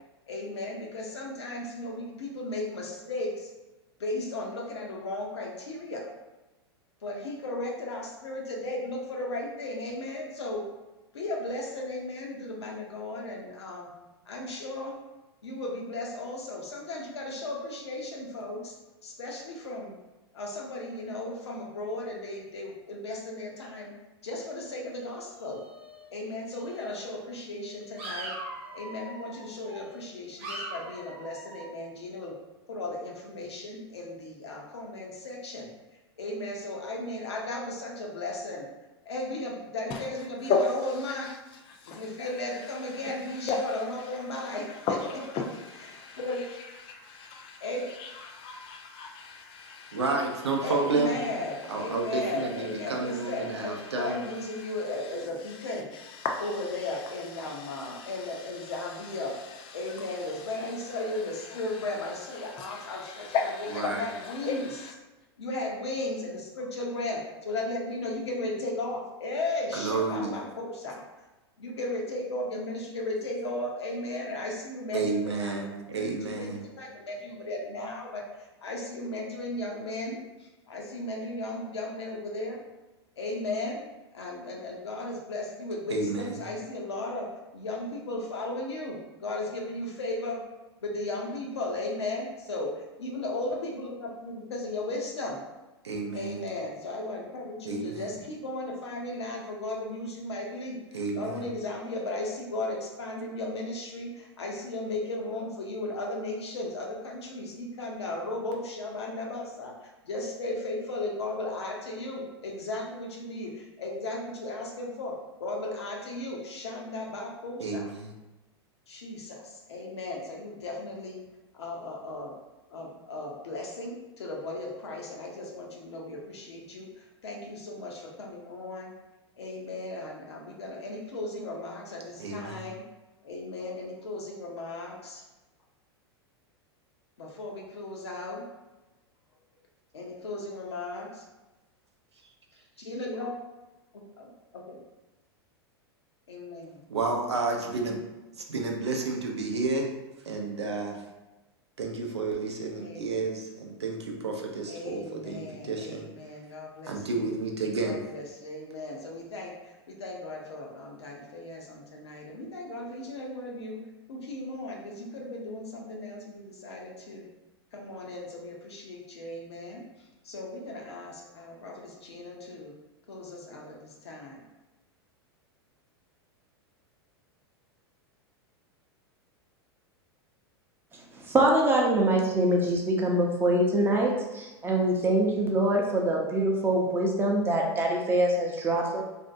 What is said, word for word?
Amen. Because sometimes, you know, we, people make mistakes based on looking at the wrong criteria. But he corrected our spirit today to look for the right thing. Amen. So be a blessing, amen, to the man of God. And um, I'm sure you will be blessed also. Sometimes you got to show appreciation, folks, especially from uh, somebody, you know, from abroad, and they, they invest in their time just for the sake of the gospel. Amen. So we got to show appreciation tonight. Amen. We want you to show your appreciation just by being a blessing. Amen. Gina will put all the information in the uh, comment section. Amen. So, I mean, I, that was such a blessing. And we have, that things we can be on the whole month. If we feel that to come again, we shall on one by. Right, no problem. Amen. I'll, I'll definitely come in and have time. I'm using you as a beacon over there in, um, uh, in, in Zambia. Amen. When I saw you in the spirit realm, I saw your arms outstretched. You had wings. You had wings in the spiritual realm. So that let me know you get ready to take off. Hey, you get ready to take off. Your ministry get ready to take off. Amen. And I see you mentoring. Amen. Amen. Now, but I see you mentoring young men. I see mentoring young young men over there. Amen. And, and, and God has blessed you with wisdom. I see a lot of young people following you. God has given you favor with the young people. Amen. So even the older people look up to you because of your wisdom. Amen. Amen. So I want to encourage you Amen. to just keep on to finding land for God to use you mightily. Not only in Zambia, but I see God expanding your ministry. I see Him making room for you in other nations, other countries. Just stay faithful and God will add to you exactly what you need, exactly what you ask Him for. God will add to you. Amen. Jesus. Amen. So you definitely uh, uh, uh, uh, uh, blessing to the body of Christ. And I just want you to know we appreciate you. Thank you so much for coming on. Amen. And uh, we're going to, any closing remarks at this Amen. time? Amen. Any closing remarks? Before we close out? Any closing remarks? Gina, no? Okay. Amen. Wow, uh, it's been a it's been a blessing to be here, and uh, thank you for your listening Amen. ears, and thank you, Prophetess, for, for the invitation. Amen. God bless Until you. we meet again. God bless you. Amen. So we thank we thank God for um, Doctor Fayez on tonight, and we thank God for each and every one of you who came on, because you could have been doing something else, and you decided to come on in. So we appreciate you. Amen. So we're gonna ask uh, Prophetess Gina to close us out at this time. Father God, in the mighty name of Jesus, we come before you tonight, and we thank you, Lord, for the beautiful wisdom that Daddy Fayez has dropped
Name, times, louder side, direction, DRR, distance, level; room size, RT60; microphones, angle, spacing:
voice 1, 0.3-3.5 4.0-6.1 7.0-10.6 11.1-13.9 14.3-15.0 15.4-18.7 19.0-19.9 20.3-23.9 24.2-25.6 26.1-28.3 28.7-32.3 32.7-35.7 36.2-38.7 39.1-41.3 41.9-44.7 45.9-46.5 47.6-47.9 50.6-55.9 56.4-59.4 59.7-63.3 63.9-64.7 65.4-71.0 71.6-75.0 75.4-75.5 76.0-78.2 78.6-82.6 83.2-83.8 84.1-90.4 90.8-95.4 96.1-100.8 101.1-117.9 118.9-121.2 121.5-122.3 122.7-128.9 129.4-132.8 133.2-135.2 137.2-138.4 139.9-141.2 142.8-143.4 143.9-144.8 146.3-146.8 152.8-153.2 154.7-157.3 157.8-163.8 164.1-167.3 167.7-169.8 170.2-172.7 173.1-174.4, left 2 dB, 80° left, 0 dB, 0.6 m, -36 dB
sound 1, 25.0-26.2 26.5-27.1 27.6-30.1 30.4-31.7, right 1 dB, 45° right, 0.9 m, -42 dB
voice 2, 40.5-50.7 51.2-64.9, left 4 dB, 40° left, 2 dB, 0.5 m, -37 dB
voice 3, 49.9-51.2 51.7-54.2 63.7-64.1 69.7-70.4 74.9-76.7 85.9-86.4 95.8-96.4 97.6-98.2 100.9-101.5 117.6-118.1 132.2-132.7 142.8-142.9 146.9-148.0 148.4-149.9 150.2-151.0 151.8-156.1 156.8-158.0, right 3 dB, 90° right, 2 dB, 0.5 m, -31 dB
voice 4, 181.1-189.0, right 1 dB, 15° right, -1 dB, 0.5 m, -24 dB
2.5 x 2.1 x 2.5 m, 1.1 s
hypercardioid pair, 100°, 14 cm